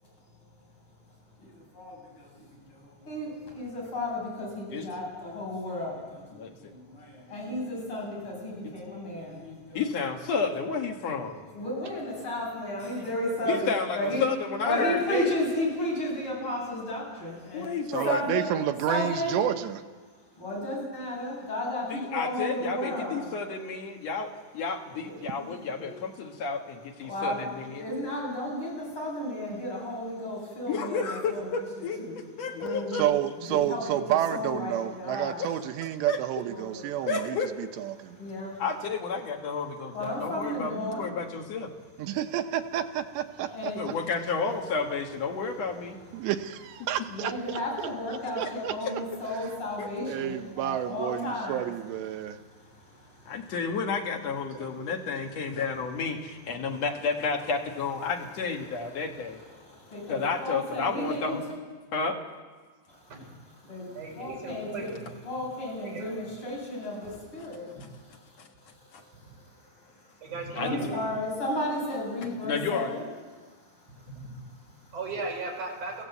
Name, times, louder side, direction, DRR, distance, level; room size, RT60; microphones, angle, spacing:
voice 1, 1.2-9.8 11.0-11.2 11.5-14.3 14.6-17.8 18.0-18.5 18.9-19.5 20.1-23.2 24.9-25.9 27.0-31.5 32.0-32.1 32.5-33.1 33.5-35.6 36.4-36.9 38.0-38.6 39.9-41.0 42.1-42.2 43.4-44.0 46.1-46.3 47.1-51.7 52.2-53.5 58.6-61.4 62.9-65.0 65.2-73.1 73.4-75.0, left 1 dB, 25° left, -2 dB, 8.1 m, -34 dB
voice 2, 6.3-6.7 8.6-8.7 9.7-11.5 13.4-15.3 17.5-18.2 21.9-27.8 30.7-32.0 32.4-33.1 35.4-35.5 36.1-36.2 37.1-37.5 38.6-41.7 43.7-46.0 48.8-48.9 49.8-49.9 53.3-59.4 60.1-61.4 61.9-62.2 68.4-68.5 68.9-69.0 70.5-70.8 72.4-73.0, left 4 dB, 70° left, 2 dB, 1.6 m, -31 dB
voice 3, 17.9-19.8 33.0-38.2 42.0-43.7 46.1-47.6 48.4-49.0 50.1-52.4, right 12 dB, 75° right, 7 dB, 2.8 m, -30 dB
voice 4, 54.3-54.7 63.1-63.3 63.9-65.0 65.8-66.1 69.2-69.3 70.2-71.0 74.0-74.5 74.9-76.0, right 3 dB, 35° right, -1 dB, 5.5 m, -37 dB
24.5 x 15.5 x 8.3 m, 1.5 s
omnidirectional pair, 5.4 m